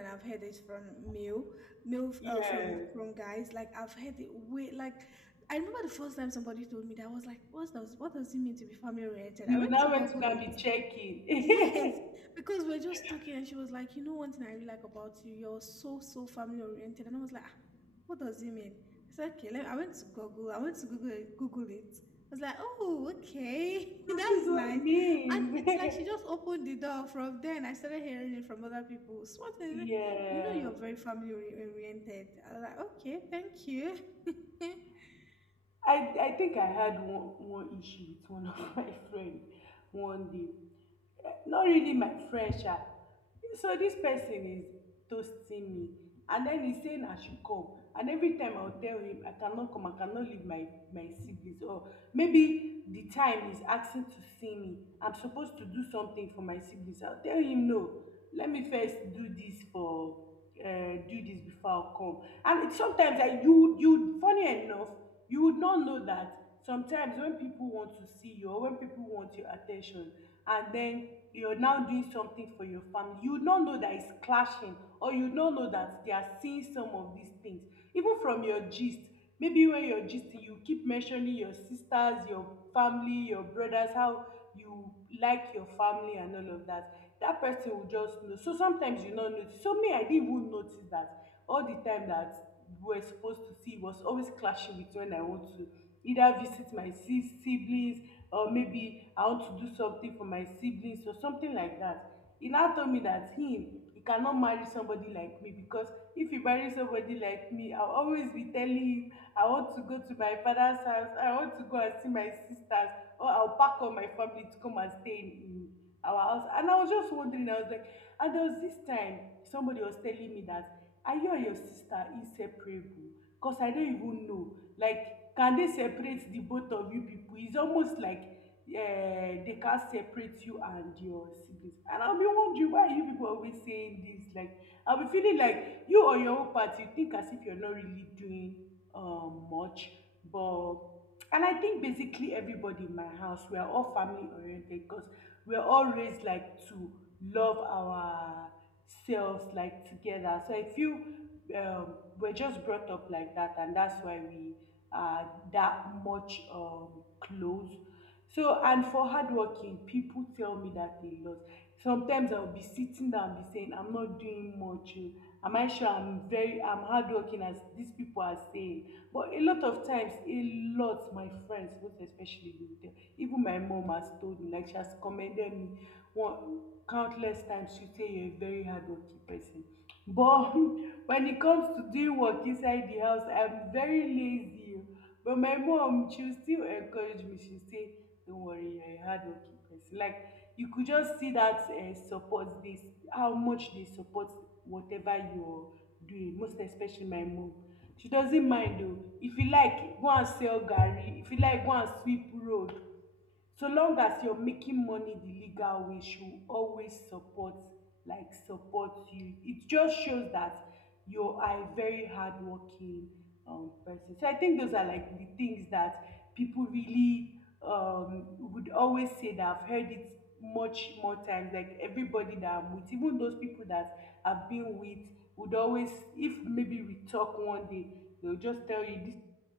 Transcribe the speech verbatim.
And I've heard it from Mill, Mill uh, from Yeah. from guys. Like I've heard it way like I remember the first time somebody told me that I was like, what does what does it mean to be family oriented? I You went to now went to Google go and it. be Yes, checking. because we're just talking, and she was like, you know, one thing I really like about you, you're so so family oriented, and I was like, "Ah, what does it mean? I said, okay, let I went to Google, I went to Google it, Google it. I was like, oh, okay, What does that's that nice. And it's like she mean? just opened the door. From then, I started hearing it from other people. So what is it? You know, you're Yeah. very family ori- oriented. I was like, okay, thank you. I I think I had one one issue with one of my friend one day. Eh, Not really my friend, sha. So this person is toasting me, and then he's saying I should come. And every time I'll tell him I cannot come, I cannot leave my my siblings. Or maybe the time he's asking to see me, I'm supposed to do something for my siblings. I'll tell him no. Let me first do this for uh, do this before I come. And it, sometimes I you you funny enough, you would not know that sometimes when people want to see you or when people want your attention, and then you're now doing something for your family, you would not know that it's clashing, or you would not know that they are seeing some of these things even from your gist. Maybe when you're gisting, you keep mentioning your sisters, your family, your brothers, how you like your family and all of that. That person will just know. So sometimes you not notice. So me, I didn't even notice that all the time that we were supposed to see was always clashing with when I want to either visit my sis- siblings, or maybe I want to do something for my siblings or something like that. He now told me that him he cannot marry somebody like me, because if he marry somebody like me, I'll always be telling him I want to go to my father's house, I want to go and see my sisters, or I'll pack all my family to come and stay in, in our house. And I was just wondering, I was like, and there was this time somebody was telling me that, are you and your sister inseparable? Because I don't even know. Like, can they separate the both of you people? It's almost like uh, they can't separate you and your siblings. And I'll be wondering, why are you people always saying this? Like, I'll be feeling like you on your own part, you think as if you're not really doing um, much. But and I think basically everybody in my house, we are all family oriented, because we're all raised like to love ourselves like together. So I feel um, we're just brought up like that, and that's why we are that much um, close. So, and for hardworking, people tell me that they lot. Sometimes I'll be sitting down and be saying, I'm not doing much. Oh. Am I sure I'm very, I'm hardworking as these people are saying? But a lot of times, a lot, my friends, most especially, they will tell- even my mom has told me, like she has commended me one countless times. She say you're a very hardworking person. But when it comes to doing work inside the house, I'm very lazy. Oh. But my mom, she'll still encourage me. She'll say, don't worry, you're a hardworking person. Like, you could just see that uh, support, this, how much they support whatever you're doing, most especially my mom. She doesn't mind though. If you like, go and sell Gary. If you like, go and sweep road. So long as you're making money the legal way, she will always support, like support you. It just shows that you are a very hardworking um, person. So I think those are like the things that people really um, would always say, that I've heard it much more times. Like everybody that I'm with, even those people that I've been with, would always, if maybe we talk one day, they'll just tell you this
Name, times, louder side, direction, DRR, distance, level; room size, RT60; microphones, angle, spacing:
voice 1, 0.0-10.4 11.3-11.9 12.5-17.5 18.1-18.8 19.2-21.8 22.3-24.8 25.3-25.4 25.8-29.9 30.3-34.0 34.6-35.2, equal, ahead, 5 dB, 0.8 m, -41 dB
voice 2, 2.2-2.8 9.5-11.9 12.9-13.0 24.1-26.0 29.7-30.7 35.8-37.8 38.3-39.3 39.9-40.5 41.2-42.8 43.4-44.6 45.1-45.2 45.5-45.9 46.3-47.2 47.5-47.6 47.9-50.6 50.9-51.8 52.1-52.5 52.9-54.0 54.4-54.7 55.0-57.9 58.3-60.1 60.6-62.1 62.4-64.9 65.3-66.3 66.7-67.9 68.2-70.0 70.5-71.0 71.3-74.0 74.3-74.7 75.0-77.6 77.9-78.9 79.4-81.5 81.9-82.4 82.7-84.2 84.6-84.9 85.2-86.8 87.2-90.6 90.9-91.0 91.5-92.3 92.7-93.3 93.7-95.4 96.0-97.9 98.3-98.9 99.2-101.0 101.2-101.9 102.4-103.6 104.1-105.8 106.2-109.0 109.4-112.3 112.7-112.9 113.2-115.7 116.0-117.8 118.2-119.2 119.5-120.6 121.0-121.6 121.9-122.8 123.4-124.5 124.8-125.0 125.4-128.2 128.7-130.3 130.6-131.3 131.9-134.5 134.9-135.6 135.9-138.6 138.9-139.7 140.3-140.8 141.3-145.0 145.5-146.4 146.7-146.9 147.2-148.5 149.1-149.7 150.0-151.0 151.5-151.9 152.2-154.5 154.9-155.2 155.5-156.2 156.5-156.9 157.3-157.7 158.4-160.9 161.2-161.3 161.8-165.1 165.4-167.9 168.2-168.8 169.1-171.7 173.2-175.7 176.2-176.6 176.9-177.7 178.0-179.0 179.3-179.4 180.1-180.7 181.1-184.8 185.3-187.9 188.3-189.2 189.9-190.1 190.6-192.8 193.1-193.9 194.1-194.3 194.7-195.6 196.1-197.5 198.0-199.0 199.2-202.7 203.6-206.9 207.4-207.5 208.1-208.2 208.5-210.5 211.1-213.1 213.5-215.9 216.4-217.2 217.6-220.0 220.4-223.3 223.6-223.8 224.2-225.0 225.4-225.9 226.2-227.8 228.2-229.1, left 3 dB, 25° left, 6 dB, 0.9 m, -32 dB
23.0 x 13.5 x 2.4 m, 1.1 s
head